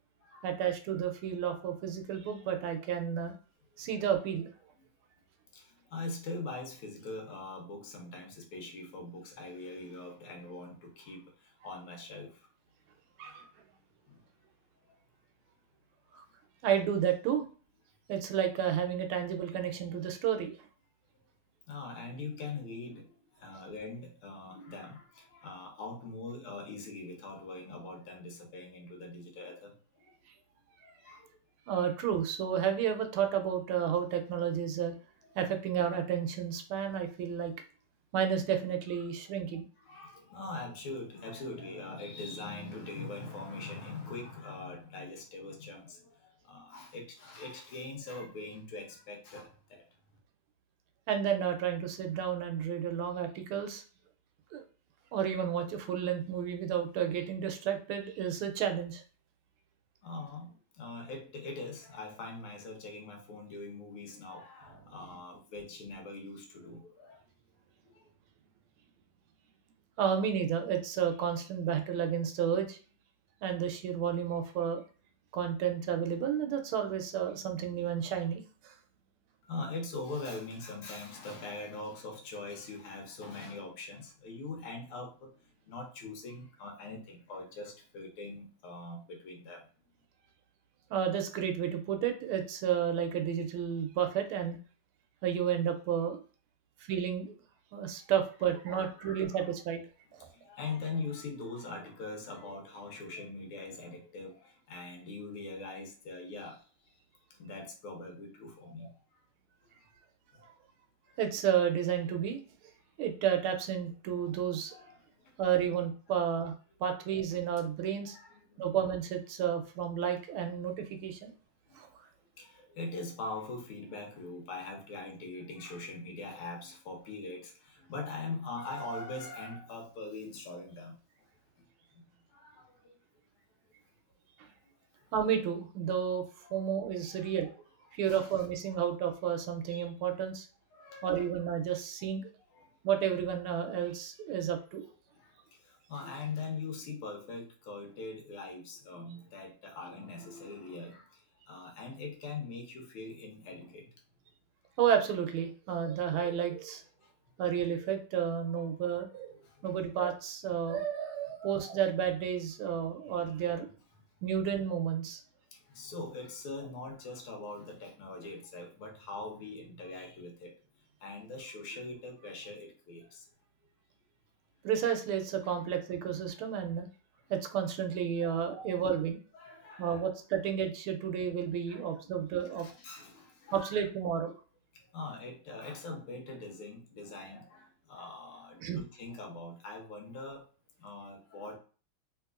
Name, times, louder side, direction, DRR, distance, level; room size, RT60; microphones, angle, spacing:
voice 1, 0.4-3.3 3.8-4.5 13.2-13.5 16.1-16.2 16.6-17.4 18.1-20.6 31.7-35.0 35.4-37.5 38.1-39.6 51.1-53.8 54.5-54.6 55.1-59.0 70.0-72.8 73.4-74.8 75.3-78.7 90.9-94.6 95.2-96.2 96.9-97.3 97.7-99.8 111.2-112.4 113.0-114.7 115.4-116.5 116.8-118.2 118.6-121.3 121.8-121.9 135.1-136.2 136.5-137.5 137.9-140.5 141.0-142.2 142.8-144.8 154.8-156.8 157.4-163.7 164.2-165.2 174.6-176.9 177.3-179.2 179.8-182.7 183.5-184.3 188.6-188.8, right 9 dB, 80° right, 5 dB, 1.4 m, -31 dB
voice 2, 5.5-12.5 14.1-14.2 21.7-30.1 30.8-31.3 35.3-35.4 39.8-49.8 60.0-67.2 67.8-68.0 79.4-89.7 98.7-99.5 100.2-107.0 107.3-109.2 109.8-109.9 110.3-110.5 111.1-111.2 114.2-114.3 114.7-115.4 116.1-116.2 118.1-118.6 121.7-121.8 122.4-131.3 131.6-131.7 131.9-133.0 134.4-134.5 135.0-135.1 136.4-136.5 137.1-137.3 138.0-138.3 140.7-141.3 142.5-142.7 145.1-153.9 157.0-157.1 158.5-158.6 159.4-159.7 162.6-162.8 165.5-170.6 171.0-173.3 177.2-177.3 178.3-178.4 179.3-180.1 181.7-181.9 182.4-183.9 184.7-190.5 190.8-191.6, left 3 dB, 85° left, 2 dB, 1.7 m, -43 dB
3.5 x 3.0 x 2.4 m, 0.38 s
omnidirectional pair, 2.3 m